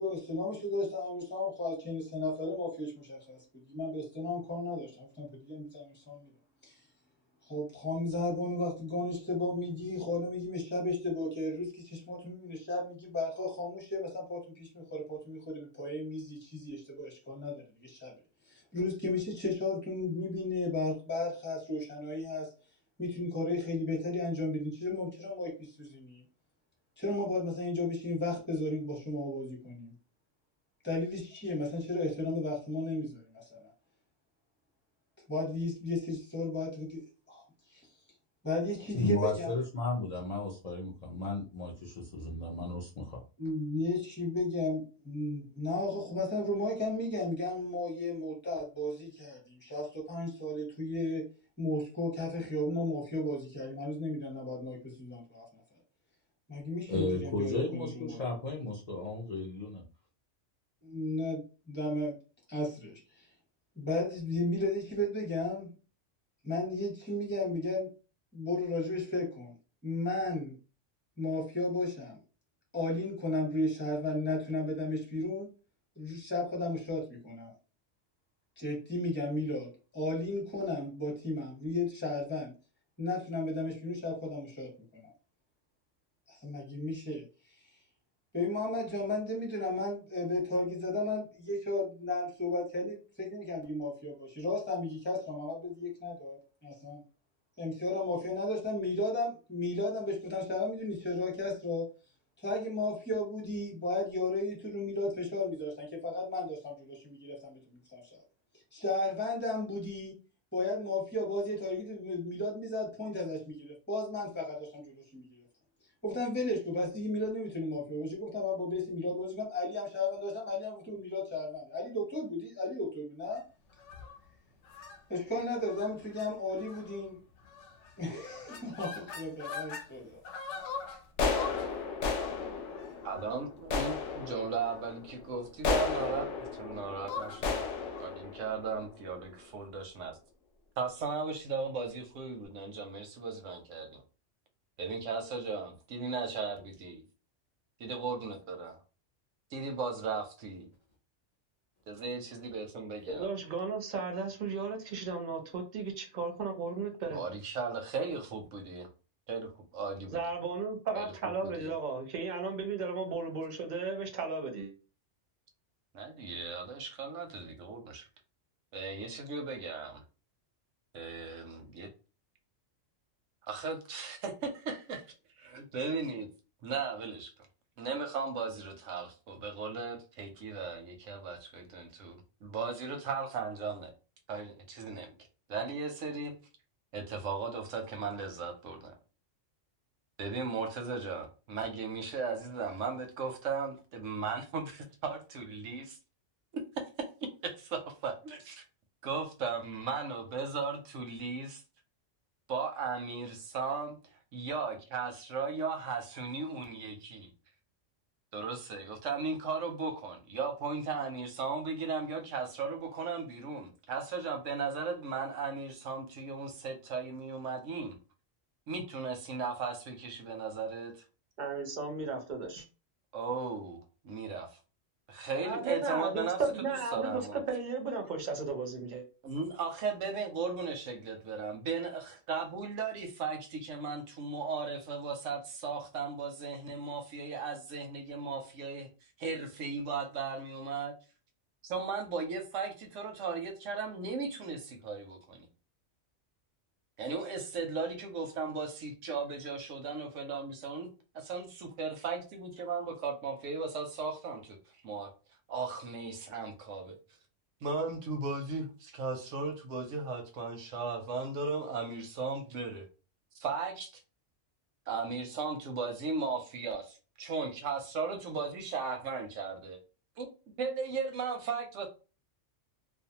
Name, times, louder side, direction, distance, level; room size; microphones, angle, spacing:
voice 1, 0.0-6.3 6.6-6.8 7.4-18.1 18.7-22.5 23.0-26.2 27.0-30.0 30.8-33.7 35.3-37.4 37.7-37.8 38.4-39.5 43.4-51.2 51.6-55.6 56.5-58.2 60.8-62.2 62.5-63.0 63.8-65.7 66.4-67.9 68.3-69.5 69.8-70.5 71.2-72.2 72.7-75.5 76.0-77.5 78.6-82.5 83.0-85.1 86.3-87.3 88.3-96.4 96.6-97.0 97.6-101.9 102.4-108.2 108.7-110.1 110.5-115.4 116.0-123.4 125.1-127.2 128.0-130.2, left 2 dB, 10° left, 0.9 m, -34 dB
voice 2, 38.9-43.2 56.9-59.8, left 3 dB, 55° left, 0.4 m, -34 dB
sound 1, 123.8-124.2 124.7-125.0 125.7-125.9 126.2-126.3 126.6-127.0 127.6-127.9 128.2-129.9 130.3-139.4, left 5 dB, 75° left, 0.9 m, -35 dB
voice 3, 133.0-137.6 138.0-140.2 140.8-144.0 144.8-147.0 147.8-148.8 149.5-150.7 151.9-153.3 157.1-158.9 159.3-160.2 160.9-161.1 161.4-161.7 165.9-168.1 168.7-170.0 170.9-171.9 173.4-175.0 175.4-176.3 176.6-177.3 177.8-183.9 184.3-185.1 185.5-186.4 186.9-188.9 190.2-196.0 196.5-196.8 197.4-198.6 199.0-201.6 202.5-204.0 204.3-207.3 208.3-218.0 218.7-220.9 223.1-223.8 224.0-224.6 225.1-226.4 226.9-227.4 229.2-238.9 239.2-240.9 241.6-245.5 247.0-250.9 251.1-254.6 254.8-255.1 255.5-257.0 257.6-262.9 263.4-263.9 264.9-269.8 270.2-270.3 270.6-271.9, right 4 dB, 90° right, 1.0 m, -36 dB
voice 4, 153.1-157.2 160.1-164.7 221.4-222.6 225.4-229.0, right 4 dB, 50° right, 0.6 m, -35 dB
2.5 x 2.2 x 2.8 m
omnidirectional pair, 1.3 m